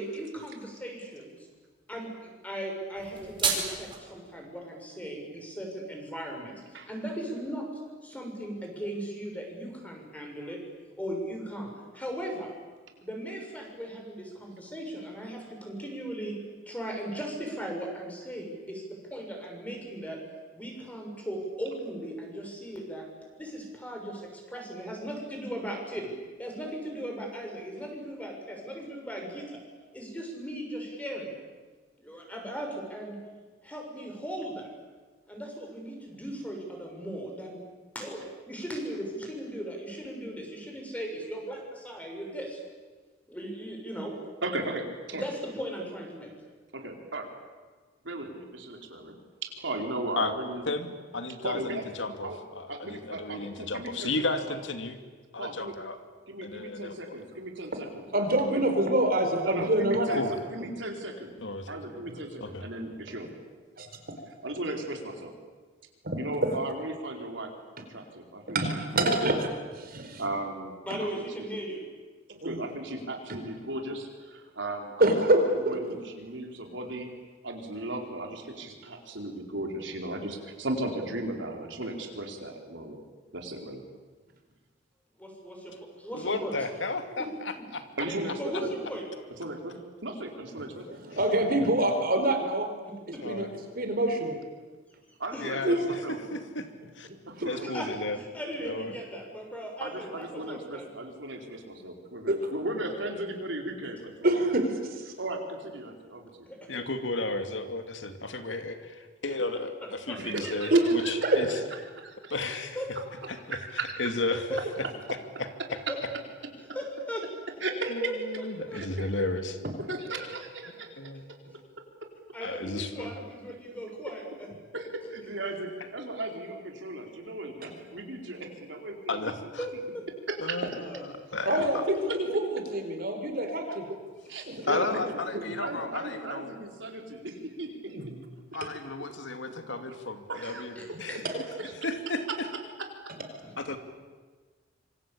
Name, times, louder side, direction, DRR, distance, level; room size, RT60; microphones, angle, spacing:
voice 1, 0.0-1.5 1.9-7.7 8.0-10.6 11.0-12.5 13.0-16.3 16.6-18.8 19.1-20.2 20.5-23.1 23.4-26.1 26.4-29.6 29.9-31.3 32.0-33.1 33.6-34.7 35.3-37.6 37.9-42.6 43.3-44.1 45.1-46.3 70.8-71.8 85.2-85.7 86.0-86.5 87.2-87.3 87.6-87.7 88.4-89.0 92.8-93.3 95.3-95.4 97.6-97.9 98.1-100.9 106.5-106.6 110.1-110.2 112.7-112.8 114.3-114.6 115.7-116.0 116.6-117.2 118.0-118.1 118.7-118.8 122.3-124.5 129.6-130.1 130.8-131.0 131.4-132.0 140.4-141.2 143.4-143.5, equal, 10° left, 1 dB, 6.8 m, -38 dB
sound 1, 3.0-4.0, right 5 dB, 25° right, 5.3 m, -30 dB
voice 2, 44.4-45.2 46.7-47.3 48.0-49.1 49.4-50.6 51.4-52.4 52.7-54.1 55.4-55.7 56.3-58.6 59.4-60.2 60.5-61.3 61.7-63.3 64.4-65.3 66.2-67.5 67.9-69.3 70.2-70.7 71.2-71.3 72.4-75.0 75.6-77.1 77.4-83.0 83.3-83.8 88.0-88.7 89.4-89.7 90.0-91.0 95.2-96.2 97.3-97.9 99.8-104.1 105.2-106.5 110.2-110.7 111.0-111.4 112.0-112.3 113.8-113.9 117.6-117.9 118.7-119.1 119.9-120.9 124.7-129.3 130.3-130.6 131.6-131.7 132.1-132.2 133.7-133.8 134.3-134.9 135.6-138.0 140.3-140.6 141.6-141.7, right 2 dB, 75° right, 3 dB, 4.5 m, -36 dB
voice 3, 50.7-55.0 55.3-56.0 56.4-57.2 60.1-60.3 61.4-61.8 62.4-62.6 86.1-87.8 93.2-93.5 95.4-96.7 96.9-97.1 97.5-98.2 98.6-98.9 106.7-111.6 112.3-112.8 113.3-113.6 114.0-114.5 114.8-114.9 115.4-115.5 117.9-119.6 121.0-121.2 122.4-123.1 129.1-129.6 130.4-130.7 131.3-131.8 134.7-136.5 138.5-141.3 141.8-142.5 143.6-143.8, left 2 dB, 85° left, 8 dB, 2.5 m, -33 dB
voice 4, 58.1-60.2 62.1-62.2 63.8-63.9 66.0-66.5 68.5-69.5 69.8-70.3 72.4-72.6 75.0-76.0 91.0-92.7 93.3-93.5 93.7-94.4 95.6-95.8 97.4-97.5 102.3-102.4 104.2-105.1 110.7-110.8 111.2-111.4 131.4-132.0 132.5-133.9 134.5-134.7 135.3-135.4 137.9-138.2, right 1 dB, 55° right, 5 dB, 4.6 m, -26 dB
26.5 x 25.0 x 8.7 m, 1.4 s
head